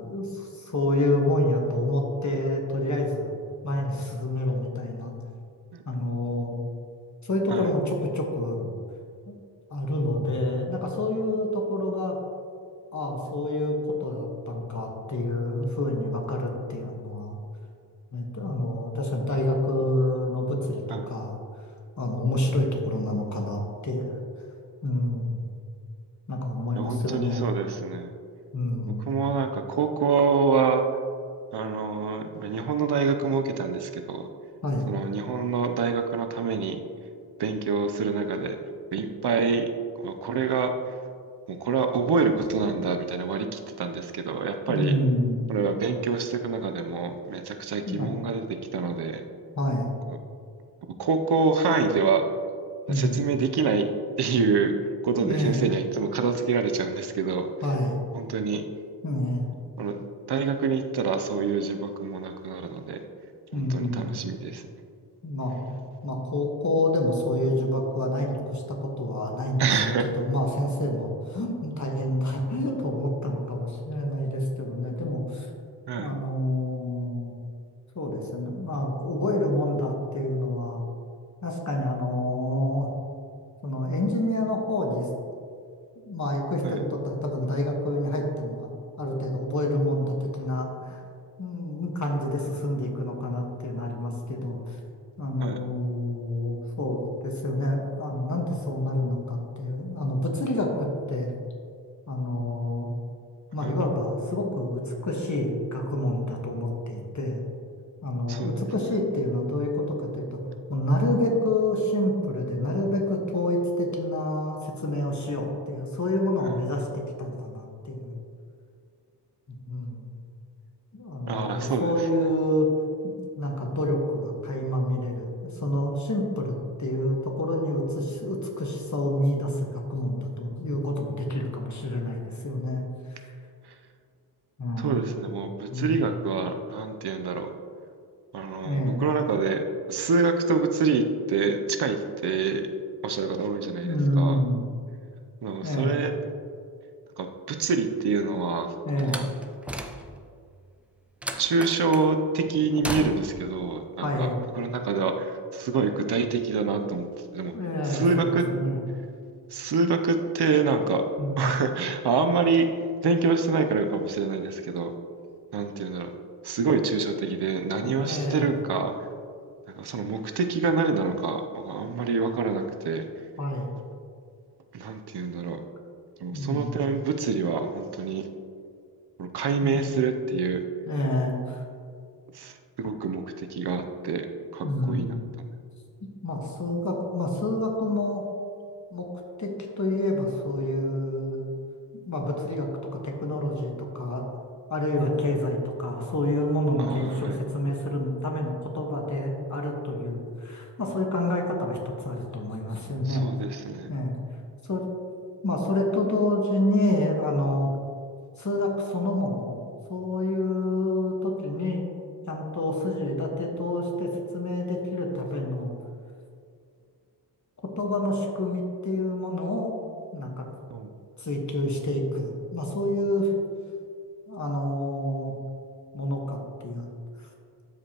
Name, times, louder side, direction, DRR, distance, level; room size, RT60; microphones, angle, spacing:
voice 1, 0.0-3.4 3.6-5.1 5.8-6.6 7.2-8.7 9.3-9.4 9.7-12.2 12.9-17.4 18.1-21.4 22.0-24.2 24.8-25.4 26.3-27.5 28.5-29.2 34.6-34.9 44.7-45.4 47.9-48.1 49.6-50.0 52.9-53.2 55.2-55.6 57.6-58.0 59.0-59.5 63.5-64.2 65.2-65.7 66.0-75.5 76.0-77.3 77.9-80.8 81.4-82.9 83.6-85.1 86.1-88.7 89.0-91.0 91.4-94.8 95.2-101.3 102.1-102.9 103.5-107.4 108.0-110.4 110.7-118.2 119.5-120.1 120.9-122.7 123.0-133.3 134.6-135.0 135.7-136.0 138.6-139.0 143.8-144.7 145.6-146.0 148.8-149.2 154.0-154.4 157.5-158.8 161.2-161.5 167.8-168.5 173.4-173.7 176.3-176.8 179.6-180.0 180.8-181.6 184.6-185.2 186.2-188.2 188.9-189.1 189.4-189.5 189.8-191.4 192.1-194.3 194.7-203.3 203.9-204.2 204.7-204.8 205.4-207.7 208.4-209.6 209.9-212.0 212.3-215.7 217.8-219.7 220.1-220.4 221.2-223.3 224.3-225.3 225.9-226.9 227.2-227.3, left 1 dB, 45° left, 1 dB, 1.4 m, -28 dB
voice 2, 26.7-28.1 29.1-30.8 31.5-34.2 34.9-36.8 37.4-38.6 38.9-39.7 40.0-40.7 41.5-45.0 45.5-48.4 48.7-49.2 51.0-52.2 52.9-53.9 54.2-54.7 55.0-57.5 58.1-58.6 59.8-63.0 63.5-64.6 69.6-70.1 75.9-76.1 86.6-86.8 95.4-95.6 103.6-103.7 108.3-108.6 121.3-121.9 134.8-137.5 138.3-139.6 139.9-142.7 143.0-144.4 145.4-146.1 147.2-148.7 149.0-149.2 151.4-154.3 154.5-157.1 157.3-157.5 157.8-158.4 159.5-161.0 161.4-162.7 163.0-164.9 165.5-166.1 166.4-168.9 169.7-173.0 174.7-175.6 176.2-178.3 179.2-180.6 182.3-184.3 184.5-185.1 196.8-197.4 203.1-203.9 220.7-220.9, right 5 dB, 70° right, 6 dB, 0.7 m, -26 dB
Slam, 149.0-150.3 151.2-152.1 152.8-153.5, equal, 5° right, 0.5 m, -35 dB
12.5 x 4.9 x 2.9 m, 2.3 s
cardioid pair, 65°, 41 cm